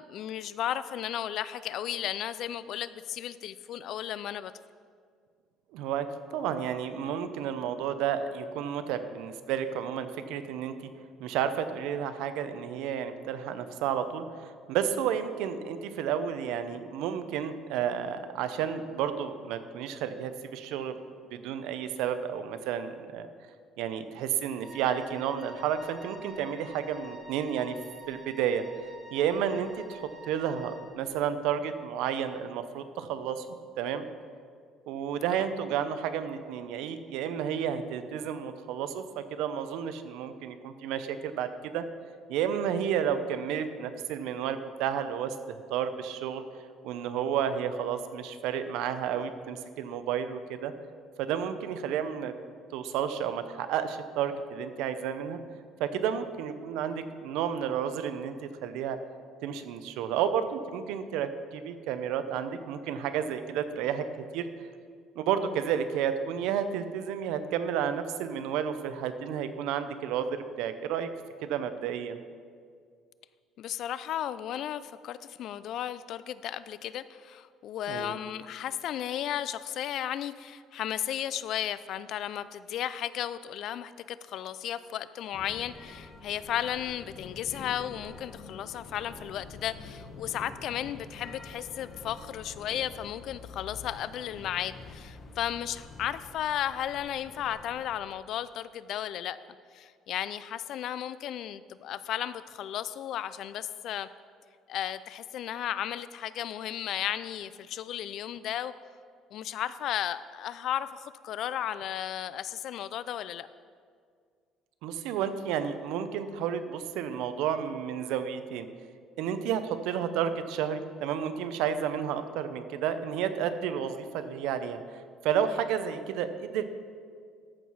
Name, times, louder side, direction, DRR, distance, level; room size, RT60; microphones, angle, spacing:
voice 1, 0.0-4.5 35.3-35.5 73.6-99.4 99.7-104.1 104.7-108.7 109.3-113.5, left 11 dB, 55° left, 15 dB, 0.3 m, -34 dB
voice 2, 5.7-10.7 11.2-21.0 21.3-23.3 23.8-27.8 28.1-28.6 29.1-33.4 33.8-34.1 34.9-41.8 42.3-45.3 45.7-46.4 46.8-50.7 51.2-52.3 52.7-55.4 55.8-59.0 59.4-64.1 64.3-64.5 65.2-71.1 71.4-72.2 77.9-78.2 114.8-118.7 119.2-124.8 125.2-126.6, right 8 dB, 85° right, 10 dB, 0.6 m, -31 dB
Wind instrument woodwind instrument, 24.6-31.0, right 3 dB, ahead, 2.2 m, -49 dB
sound 1, 85.3-98.0, left 4 dB, 35° left, 1.0 m, -47 dB
13.5 x 4.7 x 5.6 m, 2.1 s
cardioid pair, 155°, 0 cm